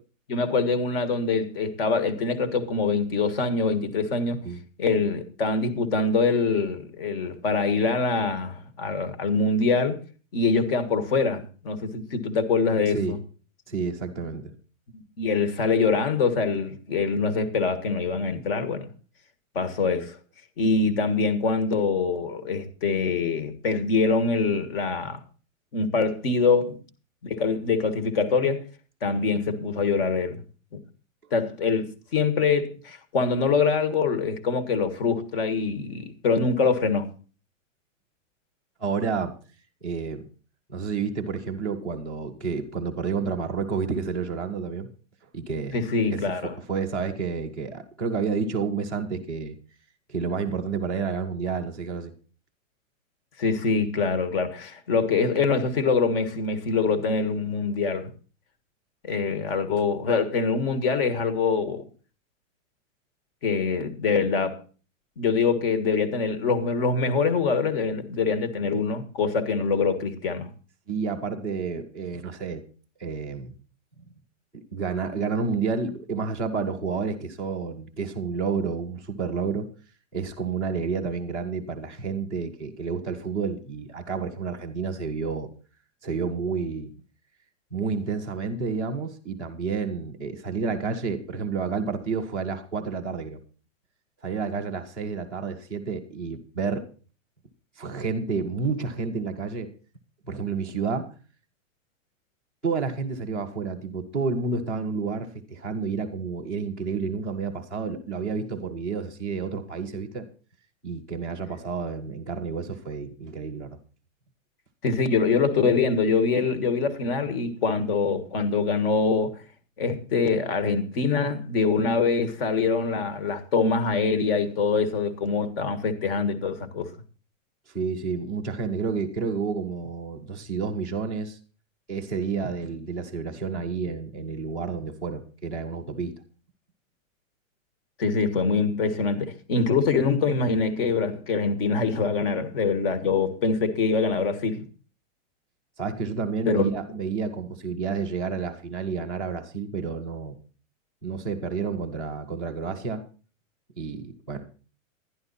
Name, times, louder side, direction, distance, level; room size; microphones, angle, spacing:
voice 1, 0.3-4.4 4.8-10.0 10.3-13.2 15.2-18.9 19.5-20.2 20.6-25.2 25.7-26.8 27.2-28.6 29.0-30.4 30.7-30.8 31.3-37.1 45.7-46.5 53.4-58.1 59.0-61.8 63.4-64.6 65.2-70.5 114.8-119.4 119.8-126.9 138.0-144.7 146.5-146.7, left 4 dB, 45° left, 1.7 m, -24 dB
voice 2, 12.9-13.2 13.7-14.5 38.8-39.3 39.8-40.2 40.7-44.9 45.3-45.8 46.1-49.6 50.1-52.1 70.9-72.6 73.0-73.5 74.5-79.7 80.1-85.5 86.0-86.9 87.7-93.4 94.2-96.8 97.8-99.7 100.3-101.1 102.6-110.2 110.8-113.8 127.7-131.4 131.9-136.1 145.8-150.4 151.0-153.0 153.8-154.4, right 5 dB, ahead, 0.4 m, -30 dB
11.5 x 11.0 x 4.1 m
supercardioid pair, 175°, 40 cm